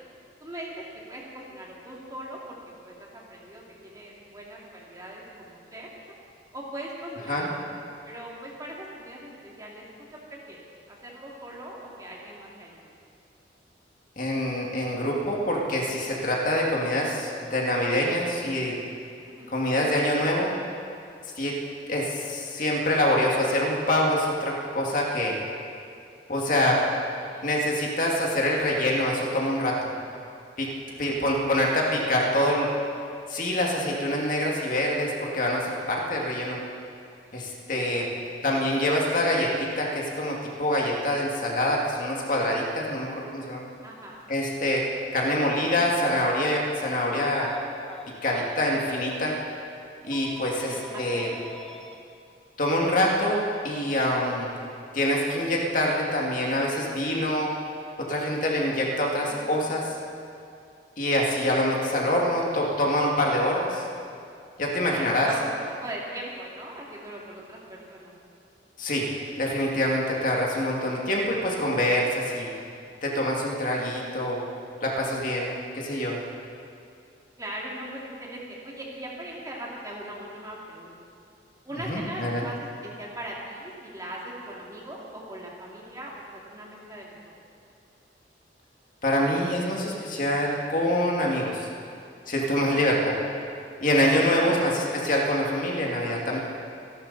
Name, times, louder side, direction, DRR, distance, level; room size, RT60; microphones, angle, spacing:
voice 1, 0.4-2.6 2.8-5.9 6.5-7.7 8.0-12.9 19.2-19.6 26.9-27.5 37.9-38.3 43.8-44.2 50.5-51.6 59.2-59.8 64.9-65.5 65.8-68.2 77.4-80.9 81.6-87.3, right 1 dB, 20° right, -4 dB, 2.6 m, -40 dB
voice 2, 14.2-18.8 19.5-20.5 21.4-21.5 21.9-25.3 26.3-26.8 27.4-29.7 30.6-30.7 31.0-32.7 33.3-36.6 37.3-38.1 38.4-43.6 44.3-44.8 45.1-47.5 48.2-49.4 50.0-51.3 52.6-54.5 54.9-57.5 58.1-59.9 61.0-63.8 64.6-65.3 68.8-69.1 69.4-72.5 73.0-74.4 74.8-76.2 81.8-82.4 89.0-91.7 92.3-93.1 93.8-96.4, left 1 dB, 50° left, -2 dB, 2.2 m, -25 dB
Telephone, 47.3-49.2 50.1-52.0 53.3-53.5 55.0-55.2, equal, 5° left, 1.3 m, -43 dB
26.5 x 12.0 x 4.2 m, 2.4 s
head